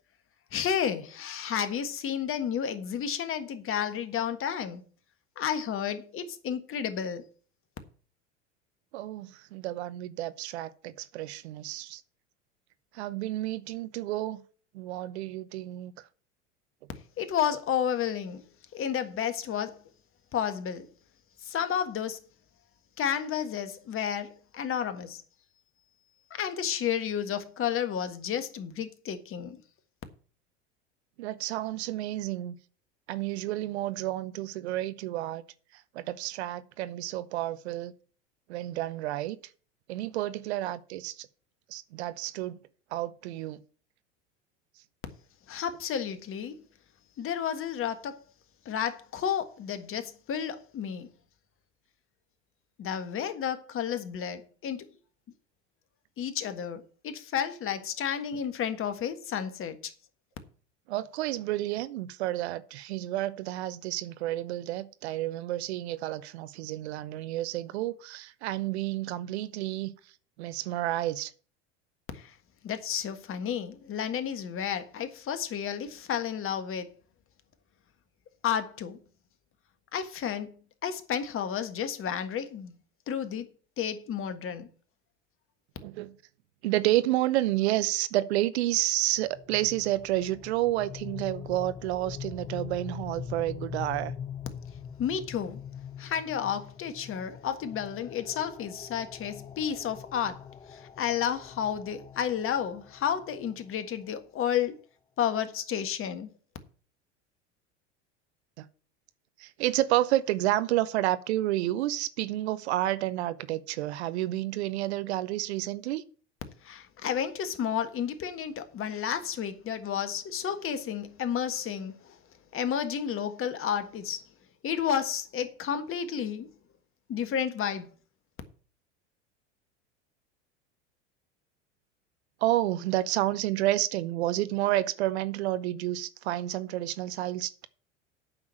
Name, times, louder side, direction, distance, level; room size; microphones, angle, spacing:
voice 1, 0.5-4.8 5.4-7.2 17.2-18.4 18.7-19.8 20.3-20.9 21.4-22.2 23.0-25.2 26.3-29.6 45.5-46.6 47.2-48.2 48.6-51.1 52.8-54.9 56.2-59.9 72.1-72.3 72.6-76.9 78.4-79.0 79.9-80.6 80.8-82.7 83.1-83.5 83.8-84.7 95.0-95.6 96.0-104.8 105.2-106.3 116.6-122.2 122.5-124.3 124.6-126.5 127.1-127.9, left 8 dB, 35° left, 1.5 m, -31 dB
voice 2, 8.9-12.0 12.9-14.4 14.7-15.9 31.2-32.5 33.1-35.4 35.9-37.9 38.5-39.4 39.9-41.3 41.7-42.6 42.9-43.6 60.9-69.9 70.4-71.3 85.8-86.1 86.6-94.1 108.6-108.7 109.4-116.0 132.4-137.7, right 15 dB, 65° right, 0.8 m, -30 dB
sound 1, 89.2-104.0, left 7 dB, 15° left, 0.4 m, -43 dB
8.9 x 6.0 x 7.5 m
figure-of-eight pair, 80°, 36 cm